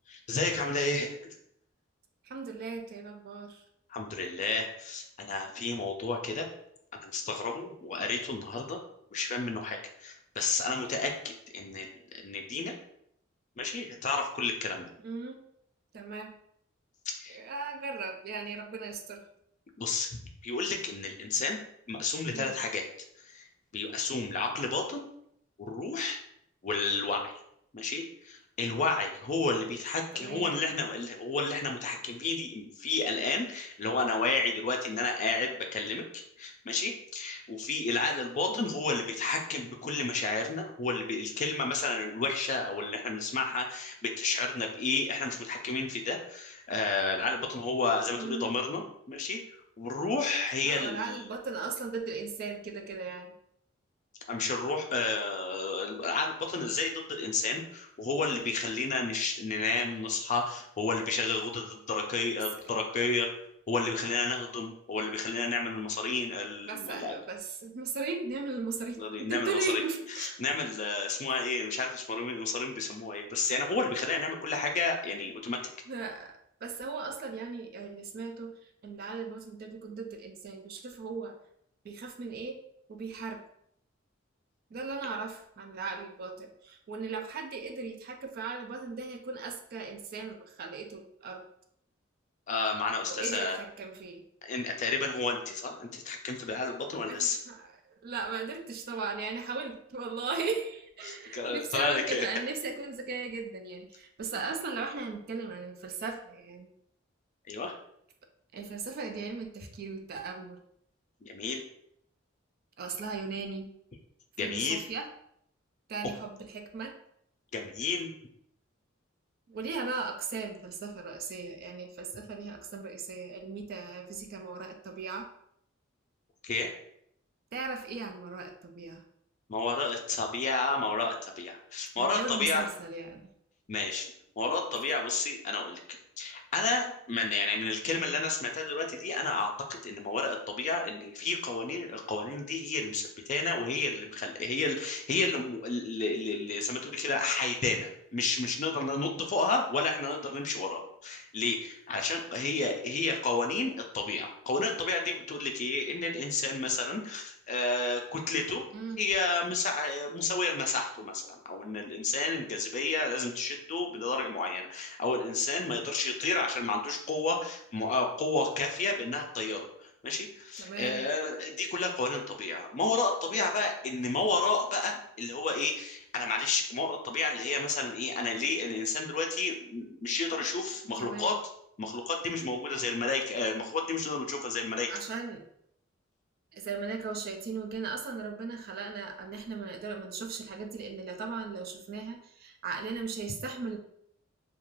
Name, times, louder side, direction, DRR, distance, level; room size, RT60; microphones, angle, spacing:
voice 1, 0.1-1.3 3.9-6.5 7.0-8.8 9.1-11.9 12.2-12.7 13.6-14.9 17.2-17.4 19.8-21.6 21.9-22.8 23.3-23.4 23.7-25.0 25.6-26.2 26.6-27.3 27.7-49.4 49.8-51.2 54.3-63.3 63.7-67.1 69.0-69.8 70.1-75.6 92.5-93.6 94.4-97.4 101.0-102.2 107.5-107.7 111.2-111.6 114.4-114.8 117.5-118.1 126.4-126.7 129.5-132.6 133.7-134.1 134.4-135.8 136.2-158.6 159.0-169.7 170.0-181.4 181.8-184.9, left 3 dB, 40° left, 3 dB, 0.4 m, -31 dB
voice 2, 2.2-3.6 15.0-15.4 15.9-16.3 17.3-19.3 22.3-22.6 30.1-30.6 38.5-38.8 48.2-48.5 50.6-53.4 62.5-62.7 66.7-70.4 75.9-78.6 78.8-81.4 81.8-82.6 82.9-83.4 84.7-91.4 93.0-94.2 97.1-106.7 108.5-110.6 112.8-113.7 114.4-115.1 115.9-117.0 119.5-125.3 127.5-129.0 132.0-133.3 158.7-159.0 170.6-171.0 180.8-181.3 184.9-185.4 186.5-193.8, right 4 dB, 50° right, 5 dB, 0.3 m, -37 dB
2.4 x 2.3 x 3.0 m, 0.71 s
head